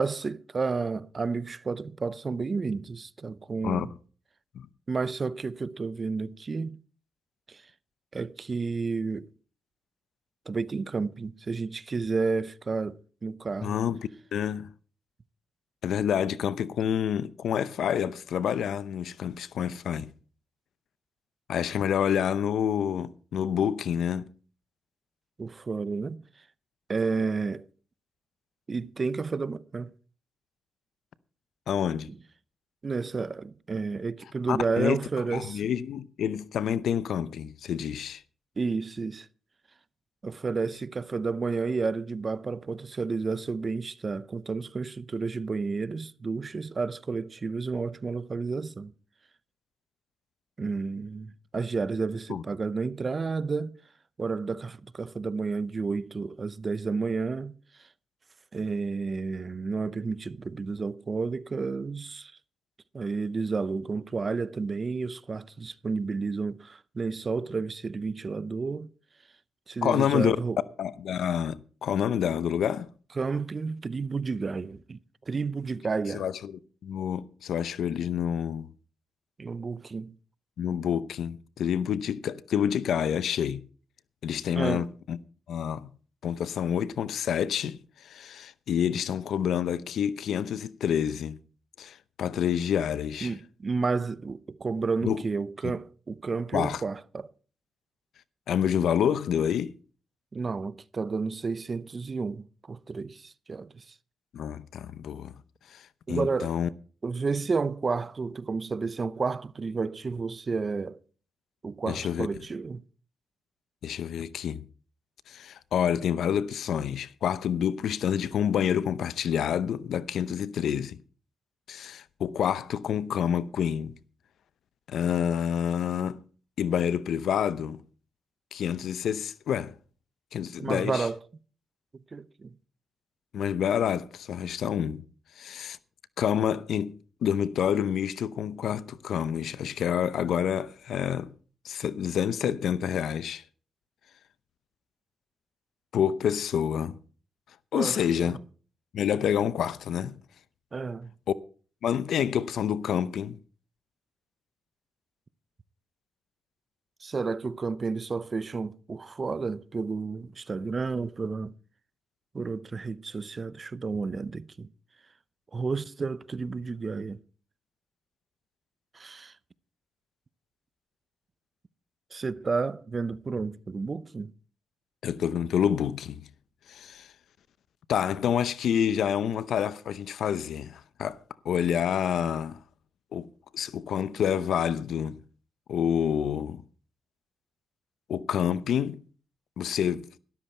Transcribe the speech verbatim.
Assim, tá, amigos quatro patas são bem-vindos, tá com... Ah, Mas só que o que eu tô vendo aqui é que também tem camping. Se a gente quiser ficar no carro. camping, né? É verdade, camping com, com Wi-Fi, dá pra você trabalhar nos campings com Wi-Fi. Aí acho que é melhor olhar no, no Booking, né? Por fora, né? É, e tem café da manhã. Aonde? Nessa é, equipe do Ah, Gaia nesse lugar oferece mesmo, eles também têm um camping, você diz. isso, isso. Oferece café da manhã e área de bar para potencializar seu bem-estar. Contamos com estruturas de banheiros, duchas, áreas coletivas e uma ótima localização. Hum, as diárias devem ser Pô, pagas na entrada, horário da caf- do café da manhã de oito às dez da manhã. É, não é permitido bebidas alcoólicas. Aí eles alugam toalha também. Os quartos disponibilizam lençol, travesseiro e ventilador. Se Qual o nome desejar, do, ro- da, qual o nome da, do lugar? camping Tribo de Gaia. Tribo de Se eu Gaia acho, no, se eu acho eles no, no Booking. no Booking. Tribo de, Ga- Tribo de Gaia, achei. Eles têm uma, É, uma pontuação oito ponto sete e eles estão cobrando aqui quinhentos e treze para três diárias. hum, mas cobrando o quê? No O, cam o camping ou o quarto. quarto? É o mesmo valor que deu aí? Não, aqui tá dando seiscentos e um por três diárias. Ah, tá, boa. Agora, Então, vê se é um quarto, tem como saber se é um quarto privativo ou se é o deixa quarto eu ver, coletivo? deixa eu ver aqui. Olha, tem várias opções. Quarto duplo standard com banheiro compartilhado, da quinhentos e treze. O quarto com cama queen, ah, e banheiro privado, quinhentos e sessenta. Ué, quinhentos e Mais dez. barato. O que aqui? Mais barato, só resta um. Cama em dormitório misto com quarto camas. Acho que é- agora é se- duzentos e setenta reais por pessoa. Ou Eu acho que seja, melhor pegar um quarto, né? é. Ou- mas não tem aqui a opção do camping. Será que o camping eles só fecham por fora, pelo Instagram, pela, por outra rede social? Deixa eu dar uma olhada aqui. Hostel Tribo de Gaia. Você tá vendo por onde? Pelo Booking? Eu tô vendo pelo Booking. Tá, então acho que já é uma tarefa pra gente fazer. A- Olhar o, o quanto é válido o, o camping. Você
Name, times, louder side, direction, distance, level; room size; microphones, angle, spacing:
voice 1, 0.0-3.9 4.9-6.8 7.5-7.6 8.1-9.3 10.5-13.8 25.4-26.2 26.9-27.6 28.7-29.9 32.1-32.2 32.8-35.6 38.6-39.3 40.2-48.9 50.6-53.8 54.2-57.6 58.5-62.3 62.9-68.9 69.7-70.6 73.2-75.0 75.3-76.2 79.4-80.2 84.6-84.9 93.2-97.3 100.3-103.9 106.1-106.5 107.0-111.0 111.6-112.8 130.6-131.2 131.9-132.5 147.7-148.4 150.7-151.1 157.0-161.5 162.3-164.7 165.5-167.2 168.9-169.3 172.1-174.3, right 4 dB, 40° right, 0.7 m, -31 dB
voice 2, 13.6-14.7 15.8-20.1 21.5-24.3 31.7-32.1 34.5-35.0 35.3-38.2 52.3-52.4 69.8-70.4 70.8-72.9 76.1-78.7 80.6-83.7 84.2-85.2 85.5-85.9 86.2-91.4 91.8-93.3 95.0-95.2 96.5-96.8 98.5-99.7 104.3-105.4 105.7-106.7 111.9-112.3 113.8-114.7 115.3-121.0 121.7-123.9 124.9-126.2 126.6-127.8 128.5-129.7 130.3-131.1 133.3-135.0 135.4-135.8 136.2-141.3 141.6-143.4 145.9-147.0 147.7-148.4 148.9-150.1 151.3-151.4 151.8-153.4 175.0-176.2 176.7-177.1 177.9-181.2 181.4-182.6 183.1-183.3 183.5-185.2 185.7-186.6 188.1-189.0 189.6-190.1, left 9 dB, 80° left, 0.7 m, -28 dB
13.0 x 12.0 x 4.4 m
cardioid pair, 80°, 0 cm